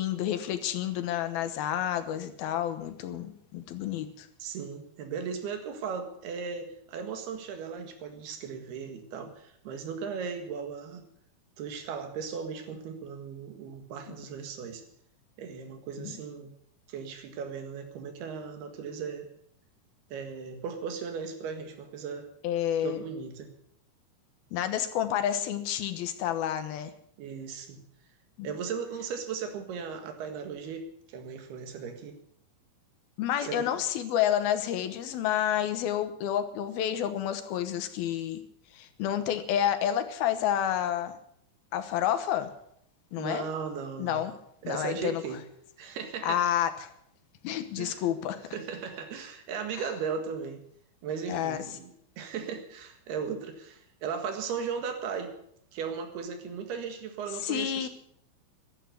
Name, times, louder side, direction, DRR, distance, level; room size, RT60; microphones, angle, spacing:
voice 1, 0.0-4.3 16.0-16.2 22.4-23.0 24.5-26.9 28.4-28.5 33.2-38.4 38.7-41.2 41.7-42.5 43.1-43.5 44.0-44.3 44.6-45.2 46.2-46.9 47.4-48.5 49.7-49.8 51.3-51.6 57.4-57.9, left 10 dB, 75° left, 10 dB, 2.9 m, -29 dB
voice 2, 4.4-11.1 11.6-14.8 15.4-16.5 16.9-19.3 20.1-22.3 22.8-23.5 27.2-27.8 28.4-32.2 33.5-33.7 43.2-44.2 44.7-45.4 45.8-46.5 47.8-48.0 48.5-50.6 51.0-55.4 55.7-57.9, right 6 dB, 80° right, 6 dB, 3.8 m, -37 dB
14.0 x 12.5 x 6.9 m, 0.70 s
omnidirectional pair, 4.5 m